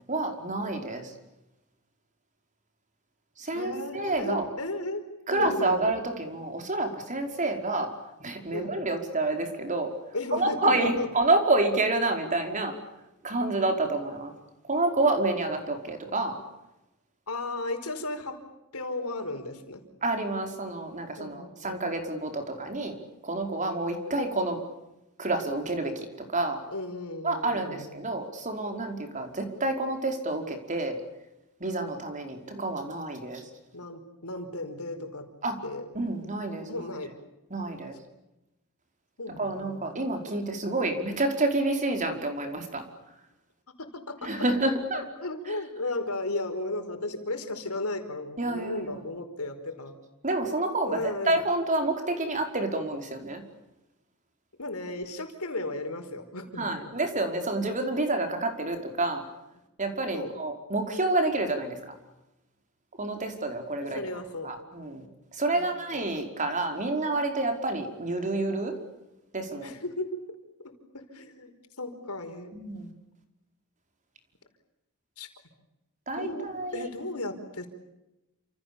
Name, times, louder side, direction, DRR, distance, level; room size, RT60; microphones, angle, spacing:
voice 1, 0.1-1.1 3.4-4.5 5.3-7.9 8.2-9.9 10.3-12.8 13.2-14.3 14.7-16.4 20.0-22.9 23.2-24.6 25.2-26.6 27.2-31.0 31.6-33.5 35.4-35.6 35.9-36.8 37.5-38.0 39.4-42.8 44.2-45.0 48.4-48.8 50.2-51.0 51.2-53.4 56.6-59.2 59.8-61.9 63.0-65.1 65.3-68.7 69.3-69.8 72.5-72.9 76.1-76.9, right 2 dB, 35° right, 5 dB, 5.1 m, -28 dB
voice 2, 3.5-5.8 8.5-8.8 10.1-11.1 17.3-18.4 18.7-19.8 21.2-21.8 26.7-28.0 33.7-35.3 35.6-35.9 36.7-37.1 39.2-39.7 43.8-44.3 45.2-49.9 50.8-51.4 54.6-56.7 60.1-60.3 63.9-64.5 65.5-66.0 69.6-70.2 70.6-71.5 71.8-72.5 75.2-75.3 76.2-76.5 76.7-77.7, left 2 dB, 75° left, 7 dB, 5.0 m, -35 dB
29.5 x 28.0 x 7.2 m, 0.94 s
head